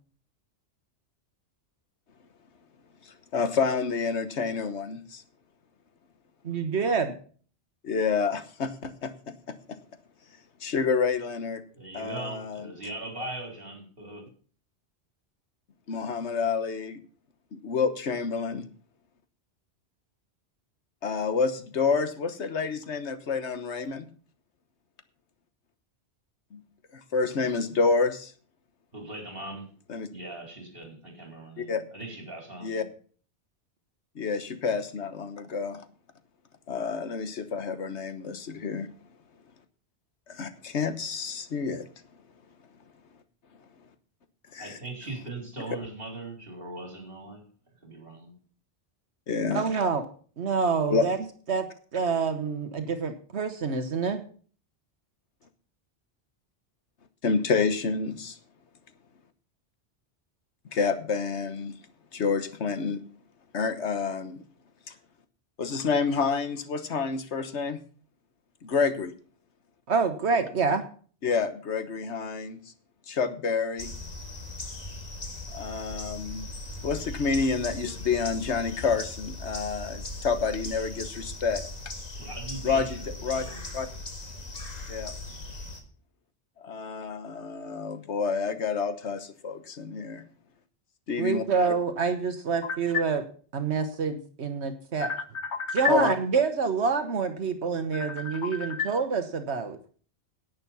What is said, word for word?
I found the entertainer ones. You did? Yeah. Sugar Ray Leonard. There you uh, go. There's the auto bio, John. Uh-huh. Muhammad Ali, Wilt Chamberlain. Uh, what's Doris? What's that lady's name that played on Raymond? Her first name is Doris. Who played the mom? Let me, yeah, she's good. I can't remember. Yeah. I think she passed on. Yeah. Yeah, she passed not long ago. Uh, let me see if I have her name listed here. I can't see it. I think she's Ben Stiller's mother, or was in real life. I could be wrong. Yeah. Oh no, no, well, that's that's um, a different person, isn't it? Temptations, Gap Band, George Clinton. Um, what's his name? Hines. What's Hines' first name? Gregory. Oh, Greg. Yeah. Yeah, Gregory Hines. Chuck Berry. Um, what's the comedian that used to be on Johnny Carson? Uh, talk about he never gets respect. Roger. Roger. Roger yeah. Uh, oh boy, I got all types of folks in here. Rico, I just left you a, a message in the chat. John, oh. There's a lot more people in there than you even told us about.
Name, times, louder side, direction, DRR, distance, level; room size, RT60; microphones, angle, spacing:
voice 1, 3.0-5.2 7.8-9.5 10.6-11.6 11.9-12.6 15.9-17.0 17.5-18.7 21.0-24.1 26.5-26.6 26.9-28.3 29.9-30.1 31.6-31.8 32.6-32.8 34.1-35.8 36.7-38.9 40.3-41.9 44.5-44.7 49.3-49.6 50.9-51.1 57.2-58.4 60.7-61.8 62.1-63.0 63.5-64.4 64.9-65.0 65.6-67.8 68.6-69.1 71.2-72.6 73.1-73.9 75.5-76.5 76.8-81.6 82.6-83.4 83.7-83.9 84.9-85.1 86.6-90.2 91.1-91.4 92.6-93.0 95.0-96.1 97.9-98.9, left 5 dB, 75° left, 10 dB, 1.4 m, -29 dB
voice 2, 6.4-7.1 49.5-50.0 50.4-51.2 51.5-51.7 51.9-54.2 69.9-70.8 91.2-93.2 93.5-95.1 95.7-99.8, right 5 dB, 75° right, 8 dB, 1.4 m, -27 dB
voice 3, 11.7-14.3 28.9-29.7 30.1-32.9 44.6-47.4 47.8-48.4 82.2-83.7, right 2 dB, 55° right, 2 dB, 3.9 m, -40 dB
sound 1, 73.8-85.8, left 2 dB, 35° left, 1.8 m, -39 dB
10.5 x 9.0 x 5.6 m, 0.43 s
omnidirectional pair, 1.2 m